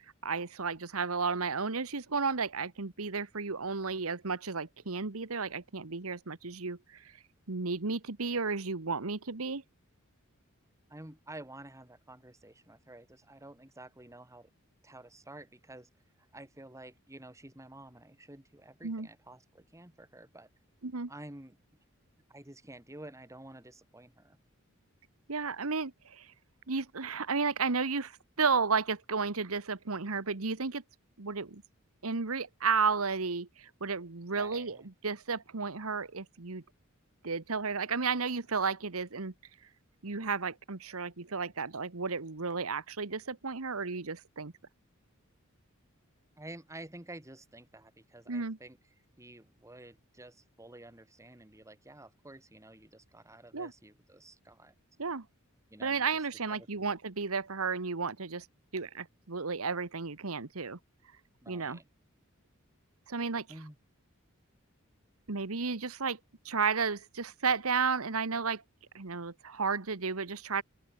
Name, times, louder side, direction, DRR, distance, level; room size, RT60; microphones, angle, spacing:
voice 1, 0.2-7.1 7.5-9.6 18.8-19.1 20.8-21.1 25.3-26.3 26.7-30.8 31.2-31.6 32.0-34.8 35.0-36.6 37.2-39.3 40.0-44.5 48.3-48.6 53.5-53.7 55.0-55.2 55.8-58.5 58.7-60.8 61.5-61.8 63.1-63.5 65.3-66.2 66.4-68.6 68.9-70.6, right 5 dB, 85° right, 1.3 m, -33 dB
voice 2, 10.9-14.5 14.8-15.9 16.3-20.5 21.1-21.6 22.3-24.4 34.3-34.9 46.4-48.8 49.2-54.7 55.7-56.1 56.5-56.9 61.4-61.9 63.5-63.8, right 1 dB, 15° right, 2.5 m, -50 dB
open air
head